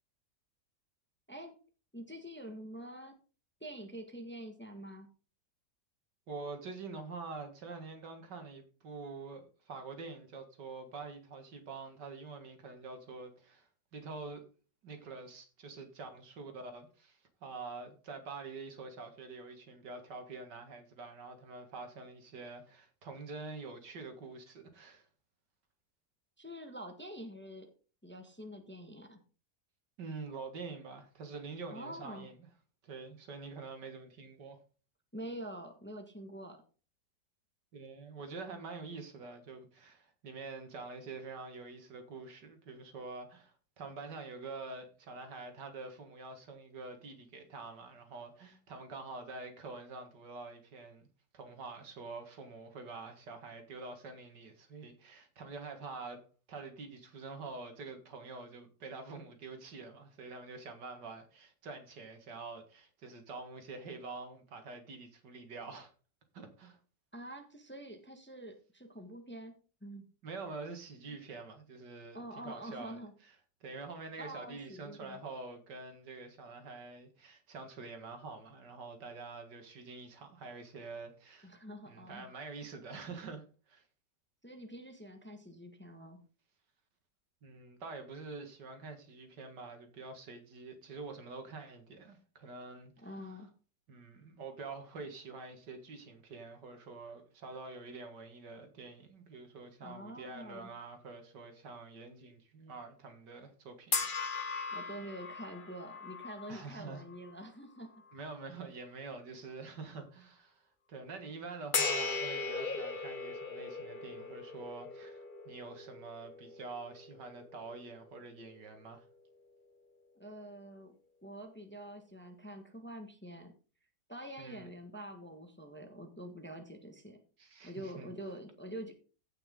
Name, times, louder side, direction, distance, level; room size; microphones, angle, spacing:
voice 1, 1.9-3.2 3.6-5.1 26.4-27.7 28.0-29.2 31.7-32.3 35.1-36.6 67.1-69.5 69.8-70.1 72.1-73.1 74.2-75.2 81.4-82.3 84.4-86.2 93.0-93.5 99.8-100.7 104.7-107.9 120.2-120.9 121.2-123.5 124.1-127.2 127.6-128.9, right 1 dB, 5° left, 1.2 m, -46 dB
voice 2, 6.3-14.4 14.8-25.1 30.0-32.3 32.8-34.6 37.7-51.1 51.3-65.9 66.3-66.8 70.2-73.3 73.6-81.5 81.9-83.8 87.4-93.5 93.9-104.0 106.5-107.0 108.1-110.6 110.9-119.1 124.4-124.7 127.4-128.1, right 4 dB, 85° right, 2.3 m, -46 dB
sound 1, 103.9-107.4 108.0-108.1 111.7-118.1, left 4 dB, 35° left, 1.2 m, -38 dB
16.0 x 5.8 x 3.7 m
omnidirectional pair, 1.8 m